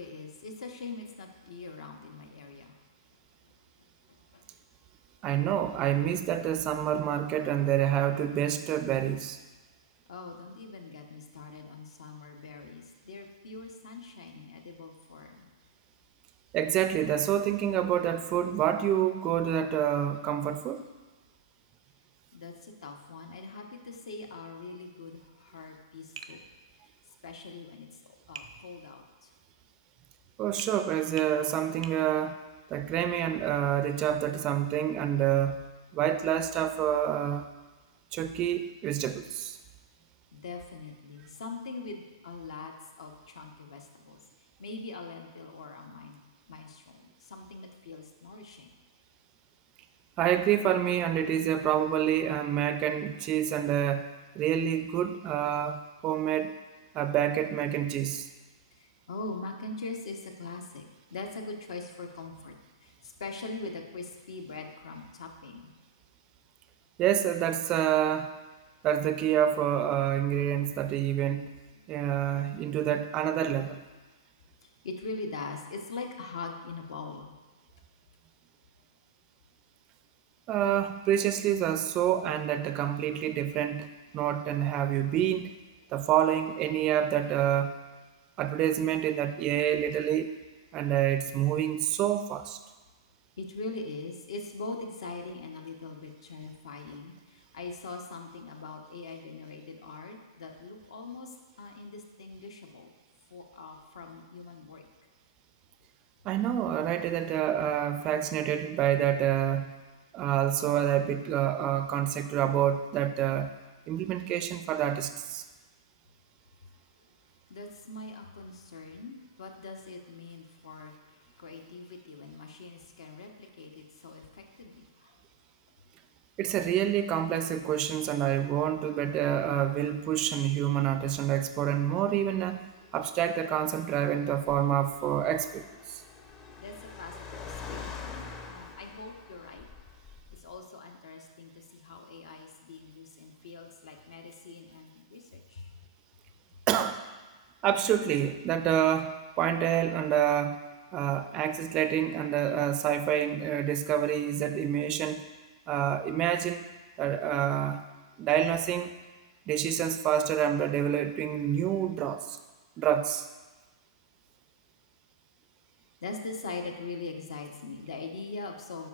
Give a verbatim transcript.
It's, it's a shame it's not year round in my area. I know, I miss that uh, summer market and they have to best uh, berries. Oh, don't even get me started on summer berries. They're pure sunshine in edible form. Exactly. That's so thinking about that food. What you go to that uh, comfort food? That's a tough one. I'd happy to say a really good hearty soup, especially when it's uh, cold out. Oh, sure. There's uh, something uh, the creamy and uh, rich of that something and uh, white last of uh, chucky vegetables. Definitely. Something with a lots of chunky vegetables. Maybe a lentil or a mine, minestrone. Something that feels nourishing. I agree for me, and it is uh, probably uh, mac and cheese and a really good uh, homemade uh, baguette mac and cheese. Oh, mac and cheese is a classic. That's a good choice for comfort, especially with a crispy breadcrumb topping. Yes, uh, that's uh, that's the key of uh, uh, ingredients that even uh, into that another level. It really does. It's like a hug in a bowl. Uh, preciously are so and at a completely different note. And have you been the following any of that uh, advertisement in that A I literally and uh, it's moving so fast. It really is. It's both exciting and a little bit terrifying. I saw something about A I generated art that looked almost uh, indistinguishable for, uh, from human work. I know, uh, right? That uh, uh, fascinated by that. Uh, also, a bit uh, uh, concept about that uh, implementation for the artists. That's my uh, concern. What does it mean for creativity when machines can replicate it so effectively? It's a really complex questions, and I want to better uh, will push and human artist and explore and more even uh, abstract the concept drive in the form of uh, experience. That's a fascinating. Uh, I hope you're right. It's also interesting to see how A I is being used in fields like medicine and research. Absolutely, that uh, pointel and uh, uh, accelerating and uh, uh, sci-fi uh, discovery is that imagine, uh, imagine uh, uh, diagnosing decisions faster and uh, developing new drugs. Drugs. That's the side that really excites me. The idea of solving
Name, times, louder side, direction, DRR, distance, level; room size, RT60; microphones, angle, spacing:
voice 1, 0.0-2.8 4.1-4.5 10.1-15.5 22.3-26.4 27.2-29.3 40.3-44.2 44.6-46.2 46.5-48.7 58.7-62.5 62.8-65.7 71.8-71.9 74.6-77.3 93.4-102.9 103.3-104.9 117.5-125.2 134.7-134.9 135.6-135.7 136.0-136.1 136.6-138.1 138.5-139.6 140.4-145.7 166.0-168.9, left 3 dB, 70° left, 3 dB, 0.9 m, -42 dB
voice 2, 5.2-9.4 16.5-20.9 30.4-32.4 32.7-35.6 35.9-37.5 38.1-39.6 50.2-56.5 56.9-58.3 67.0-68.3 68.8-71.5 71.9-73.8 80.5-83.9 84.1-85.6 85.9-87.7 88.4-90.3 90.7-92.6 106.2-109.8 110.1-113.5 113.9-115.4 126.4-132.7 132.9-136.0 146.7-147.0 147.6-150.6 150.9-155.3 155.7-156.7 157.0-157.8 158.2-158.9 159.5-162.4 162.8-163.3, right 10 dB, 25° right, 9 dB, 0.4 m, -28 dB
Tap, 26.2-26.4 28.4-28.5 30.6-30.8 31.2-31.4 31.8-32.0, right 5 dB, 85° right, 0.5 m, -42 dB
Car, 132.6-140.6, left 5 dB, 25° left, 0.6 m, -45 dB
9.0 x 5.5 x 2.4 m, 1.2 s
hypercardioid pair, 140°, 3 cm